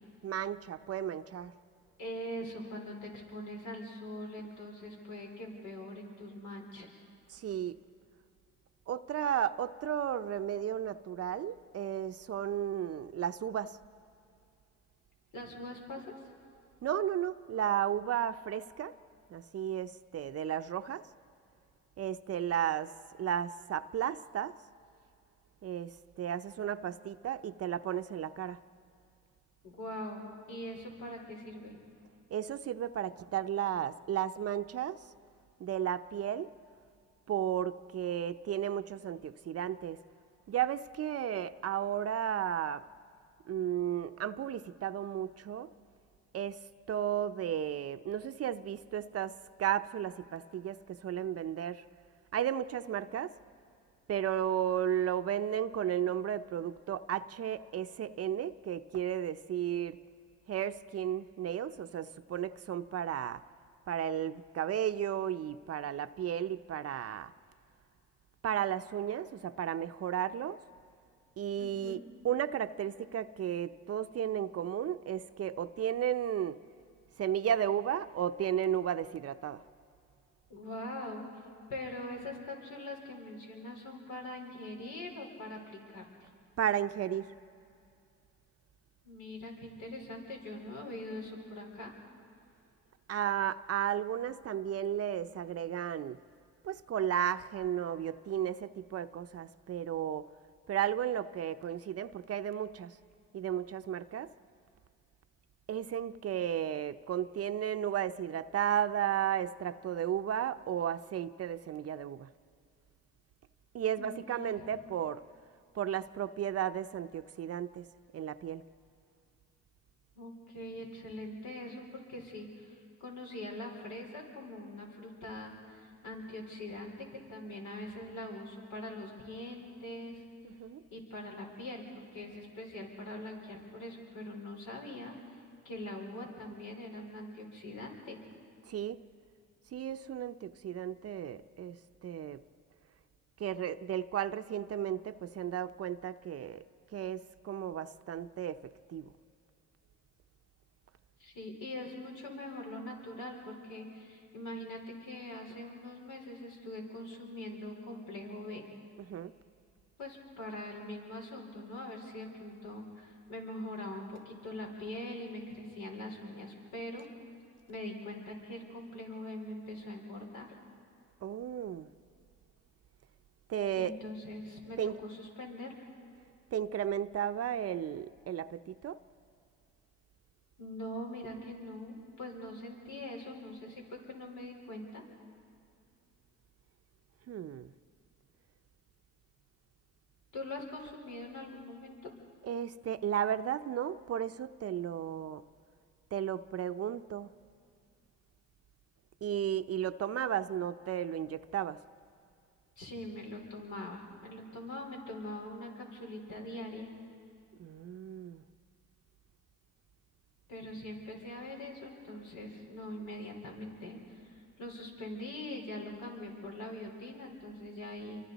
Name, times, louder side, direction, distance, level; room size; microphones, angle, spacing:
voice 1, 0.2-1.5 7.3-7.8 8.9-13.8 16.8-18.9 19.3-21.0 22.0-22.9 23.2-24.5 25.6-28.6 32.3-35.0 35.6-36.5 37.3-40.0 40.5-42.8 43.5-45.7 46.3-51.8 52.3-53.3 54.1-60.0 60.5-63.4 63.9-67.3 68.4-70.6 71.4-76.6 77.2-79.6 86.6-87.3 93.1-96.2 96.6-100.3 100.7-103.0 103.3-104.3 105.7-112.3 113.7-115.2 115.7-117.9 118.1-118.6 130.4-130.8 138.7-139.0 139.7-141.8 142.0-142.4 143.4-146.6 146.9-149.1 159.0-159.3 171.2-171.9 173.5-174.0 174.8-175.0 176.5-179.0 187.3-187.7 192.4-195.4 196.1-197.3 199.2-201.8 207.6-208.4, right 10 dB, 55° right, 0.6 m, -34 dB
voice 2, 2.0-7.0 15.3-16.1 29.6-31.8 71.6-72.0 80.5-81.3 81.7-86.3 89.0-91.9 114.0-114.7 120.2-130.2 130.9-135.1 135.6-138.2 151.2-158.6 160.0-167.1 167.7-170.5 173.7-175.7 180.6-185.0 190.3-192.1 202.8-206.9 210.5-218.2, left 1 dB, 80° left, 4.3 m, -43 dB
29.5 x 24.5 x 4.1 m
cardioid pair, 90°, 30 cm